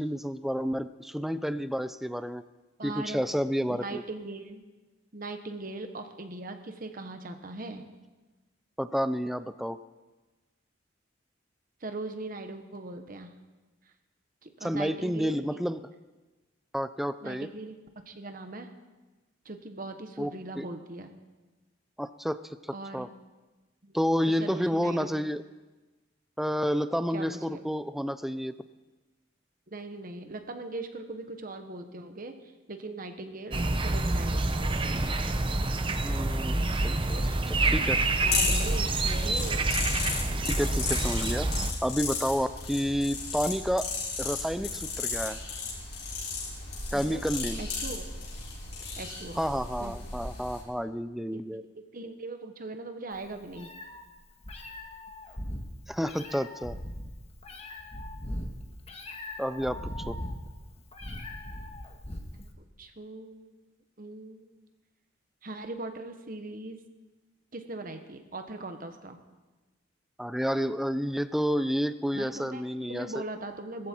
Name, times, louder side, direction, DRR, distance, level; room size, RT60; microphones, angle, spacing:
voice 1, 0.0-2.4 2.8-4.0 8.8-9.8 14.6-15.8 16.7-17.5 20.2-20.7 22.0-23.1 23.9-25.4 26.4-28.5 36.0-36.6 37.5-38.0 40.5-41.5 41.8-43.9 44.2-45.4 46.9-47.6 49.4-51.6 55.9-56.8 59.4-60.2 70.2-73.2, equal, ahead, 13 dB, 0.5 m, -30 dB
voice 2, 2.8-3.2 3.7-4.6 5.1-7.8 11.8-13.3 14.4-15.6 17.2-17.8 18.1-18.7 19.4-21.1 22.7-23.1 23.8-23.9 24.2-25.1 27.1-27.6 29.7-35.0 36.8-37.4 38.2-39.7 46.9-47.2 47.6-48.1 49.0-49.4 49.8-50.0 51.3-53.7 58.4-58.5 62.6-63.6 64.0-64.6 65.4-66.8 67.5-69.2 72.1-73.9, right 2 dB, 45° right, 7 dB, 1.2 m, -40 dB
sound 1, 33.5-41.7, right 2 dB, 25° right, 0.8 m, -27 dB
sound 2, 38.3-50.6, left 4 dB, 55° left, 6.9 m, -34 dB
Meow, 53.1-62.5, left 1 dB, 30° left, 1.6 m, -39 dB
20.0 x 14.5 x 4.6 m, 1.2 s
head